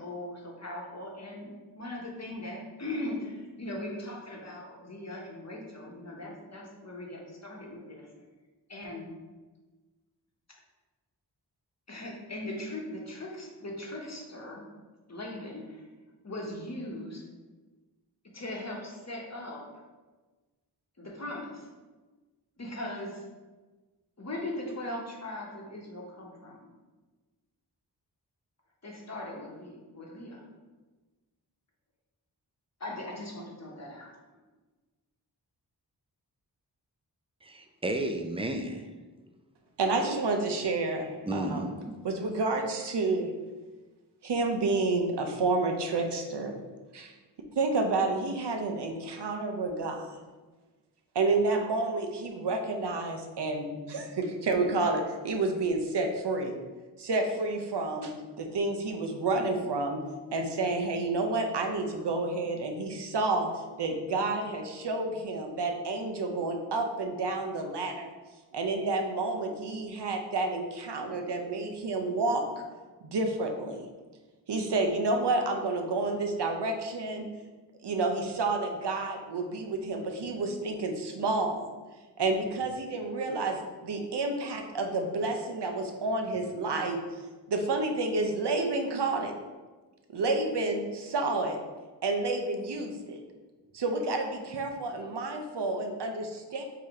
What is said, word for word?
so so powerful. And one other thing that you know we were talking about Leah and Rachel. You know that's that's where we get started with this. And and the trick the tricks the trickster Laban was used to help set up the promise, because where did the twelve tribes of Israel come from? They started with Le- with Leah. I, I just want to throw that out. Amen. And I just wanted to share um, mm. with regards to him being a former trickster. Think about it. He had an encounter with God. And in that moment, he recognized, and can we call it, he was being set free. Set free from the things he was running from and saying, hey, you know what? I need to go ahead. And he saw that God had showed him that angel going up and down the ladder. And in that moment, he had that encounter that made him walk differently. He said, you know what? I'm going to go in this direction. You know, he saw that God would be with him, but he was thinking small. And because he didn't realize the impact of the blessing that was on his life, the funny thing is Laban caught it. Laban saw it, and Laban used it. So we got to be careful and mindful and understand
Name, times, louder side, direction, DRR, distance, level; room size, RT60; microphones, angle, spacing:
voice 1, 0.0-8.1 8.7-9.1 11.9-14.7 15.1-15.8 16.2-17.2 18.3-19.6 21.0-21.7 22.6-23.2 24.2-26.7 28.8-30.4 32.8-34.1, left 1 dB, 40° left, -1 dB, 1.0 m, -39 dB
voice 2, 37.4-38.8 41.3-42.0, right 1 dB, 15° right, 4 dB, 0.5 m, -33 dB
voice 3, 39.8-41.7 42.0-43.3 44.2-46.5 46.9-47.1 47.6-50.2 51.1-56.5 57.0-58.1 58.4-60.0 60.3-63.5 63.8-68.1 68.5-72.4 73.0-73.8 74.5-77.3 77.8-81.6 82.2-87.0 87.5-89.3 90.1-91.6 92.0-93.2 93.7-96.6, right 3 dB, 70° right, 3 dB, 0.7 m, -30 dB
4.8 x 2.9 x 3.6 m, 1.3 s
wide cardioid pair, 65°, 42 cm